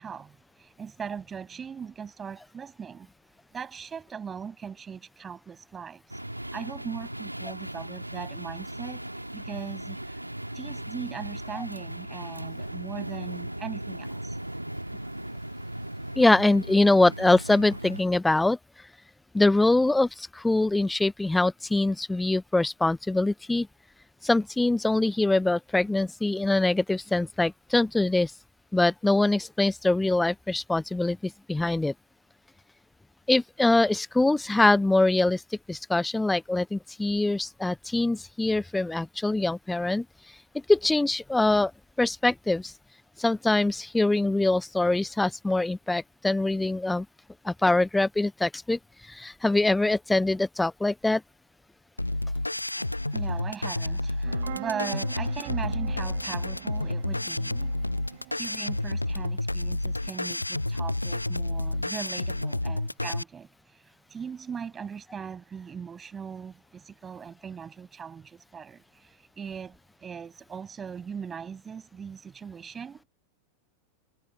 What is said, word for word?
help. Instead of judging, we can start listening. That shift alone can change countless lives. I hope more people develop that mindset because teens need understanding and more than anything else. Yeah, and you know what else I've been thinking about? The role of school in shaping how teens view responsibility. Some teens only hear about pregnancy in a negative sense, like, don't do this, but no one explains the real life responsibilities behind it. If uh, schools had more realistic discussion, like letting tears, uh, teens hear from actual young parents, it could change uh, perspectives. Sometimes hearing real stories has more impact than reading um, a paragraph in a textbook. Have you ever attended a talk like that? No, I haven't. But I can imagine how powerful it would be. Hearing firsthand experiences can make the topic more relatable and grounded. Teens might understand the emotional, physical, and financial challenges better. It is also humanizes the situation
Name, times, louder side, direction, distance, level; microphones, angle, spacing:
voice 1, 0.0-3.1 3.5-6.2 6.5-10.2 10.5-14.4 52.8-57.8 58.3-63.8 64.1-73.1, right 6 dB, 20° right, 6.4 m, -39 dB
sound 1, 6.1-18.0, right 1 dB, 85° right, 2.1 m, -37 dB
voice 2, 16.2-18.6 19.3-23.7 24.2-28.3 28.7-31.9 33.3-35.4 35.7-40.1 40.7-41.7 42.0-42.7 43.2-47.1 47.4-48.8 49.1-51.2, left 2 dB, 5° left, 0.6 m, -23 dB
sound 2, 52.0-63.2, left 2 dB, 85° left, 0.3 m, -30 dB
sound 3, 54.2-59.2, right 20 dB, 50° right, 3.7 m, -42 dB
figure-of-eight pair, 90°, 0 cm